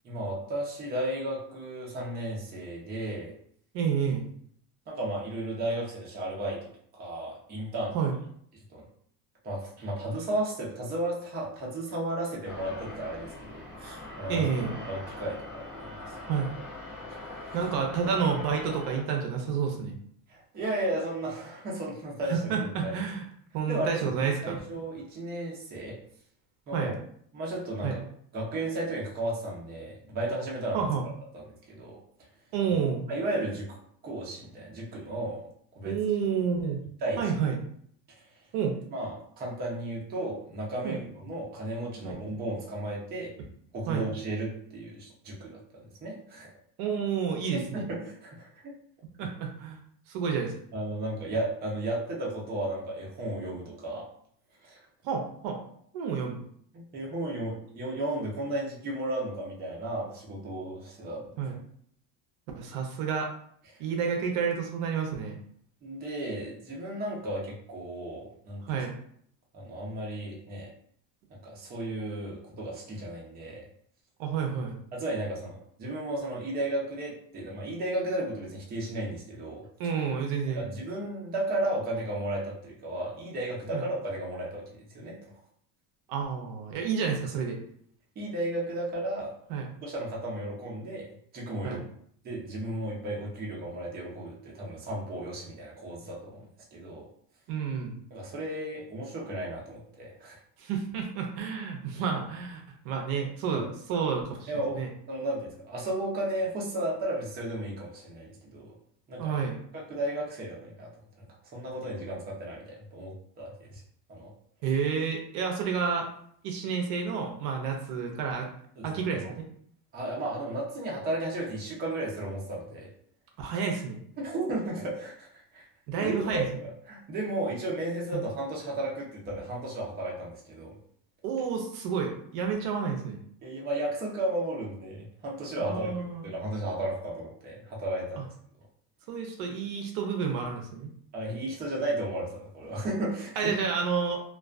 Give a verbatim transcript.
今、私、大学さんねん生で、ええ、ええなんかまあ、いろいろ大学生としてアルバイトとか、インターンとかに、はちょっと、まあ、まあ、携わらせて、携わら、た携わらせてもらったって言ったらあれですけど、い。ええ、まあ、なんかもらう機会とかあるんですけはい。ど、なんか、ただのバイトとか行ったんじゃなさそうですね。いやいや、そんなそんな大したことないです。そんでもあれですよ、な大したことない僕ですか？最初いちねん生はい。の、まあちょっとなんか、はい。学園祭とかに関わってたんで、バイト始めたのはは夏からだは。ったんですけど、おー。まあいわゆる塾講師みたいな、塾の個お別塾で、ー。第一で、はいはい。おー。まあ簡単に言うと、中目黒うん。の金持ちはい。のボンボンを捕まえて、国語を教はい。えるっていう塾だったんですね。おー、いいですね。すごいじゃないですか。あの、なんかや、あの、やってたことは、なんか絵本を読むとか、はあ、はあ。本を読む。絵本をよよ読んでこんなに時給もらうのかみたいな仕事をしてたんですよ。はい。やっぱさすが、いい大学行かれるとそうなりますね。で、自分なんかは結構、なんていうんですか、はい。あの、あんまりね、なんかそういうことが好きじゃないんで、あ、はいはあ、つまりなんかその、自分もそのいい大学でっていうのは、まあ、いい大学であることを別に否定しないんですけど、い。うん、全なんか自然。分だからお金がもらえたっていうかは、いい大学だからおはい。金がもらえたわけですよね、と。ああ、いや、いいじゃないですか、それで。いい大学だから、はい。保護者の方も喜んで、塾も喜はい。んで、自分もいっぱいお給料がもらえて喜ぶっていう多分三方よしみたいな構図だと思うんですけど、うん。なんかそれ面白くないなと思って。まあ、まあね、そう、そうかもしれないいや、お、ですね。あの、なんていうんですか、遊ぶお金欲しさだったら別にそれでもいいかもしれないですけど、なんか、はい。学大学生なのになと思って、なんか、そんなことに時間使ってないみたいなと思ったわけですよ。あの、へえ、いや、それがいちねん生の、まあ、夏からそうですね、秋ぐらいですかね。あの、あ、まあ、あの、夏に働き始めていっしゅうかんぐらいでそれ思ってたので、あ、早いですね。なんかだいどういうことぶ早いですね。なんですか。でも、一応面接はい。だと半年働くって言ったんで、半年は働いたんですけど、おー、すごい。やめちゃわないですね。え今約束は守るんで、半年は働くっていうのは半年は働くかと思って働いたんですけあ、ど、そういうちょっといい人部分もあるんですね。あ、いい人じゃないと思われてたんだ、これは。あ、じゃあ、じゃあ、あの、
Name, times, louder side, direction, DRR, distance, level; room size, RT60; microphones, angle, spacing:
voice 1, 0.0-3.3 4.9-6.6 6.9-7.9 8.7-8.8 9.4-14.4 14.9-16.2 17.1-17.6 20.3-23.0 23.7-25.9 26.7-26.9 27.3-28.0 28.3-30.9 31.7-32.0 33.1-33.8 34.0-35.4 35.7-35.9 37.0-37.2 38.1-38.3 38.9-43.3 43.7-46.5 47.5-48.5 50.7-54.1 54.6-54.8 56.7-61.3 63.7-63.8 65.8-68.6 69.5-70.7 71.3-73.6 74.9-79.6 80.5-85.4 88.2-89.3 89.8-91.1 91.3-91.8 92.2-96.4 96.7-97.0 98.1-100.4 103.5-103.7 104.5-104.8 105.1-108.7 109.1-109.3 109.7-110.9 111.2-111.3 111.5-113.8 114.1-114.3 118.8-119.3 119.9-122.9 124.2-125.7 126.0-130.7 133.4-135.9 136.2-138.3 141.1-143.5, right 1 dB, 20° right, -3 dB, 0.5 m, -34 dB
voice 2, 3.7-4.3 7.9-8.2 14.3-14.8 16.3-16.5 17.5-20.0 22.3-23.3 23.5-24.6 26.7-26.9 27.8-28.0 30.7-31.0 32.5-33.0 35.8-36.8 37.2-37.6 38.5-38.8 40.8-41.0 42.0-42.2 43.9-44.1 46.8-47.9 49.2-49.8 50.1-50.5 55.0-55.6 55.9-56.4 61.4-61.6 62.5-63.3 63.8-65.4 68.6-68.9 74.2-74.8 79.8-80.7 83.7-83.9 86.1-87.6 89.5-89.7 91.6-91.8 97.5-98.0 100.6-104.9 109.2-109.6 114.6-116.1 116.4-118.5 118.8-119.5 123.4-124.0 125.9-126.4 128.1-128.2 131.2-133.2 135.6-136.3 138.2-138.3 139.1-140.9 143.4-144.2, right 6 dB, 65° right, 2 dB, 0.6 m, -30 dB
sound 1, 12.4-19.0, left 2 dB, ahead, 1.0 m, -42 dB
2.3 x 2.2 x 2.3 m, 0.64 s
cardioid pair, 140°, 44 cm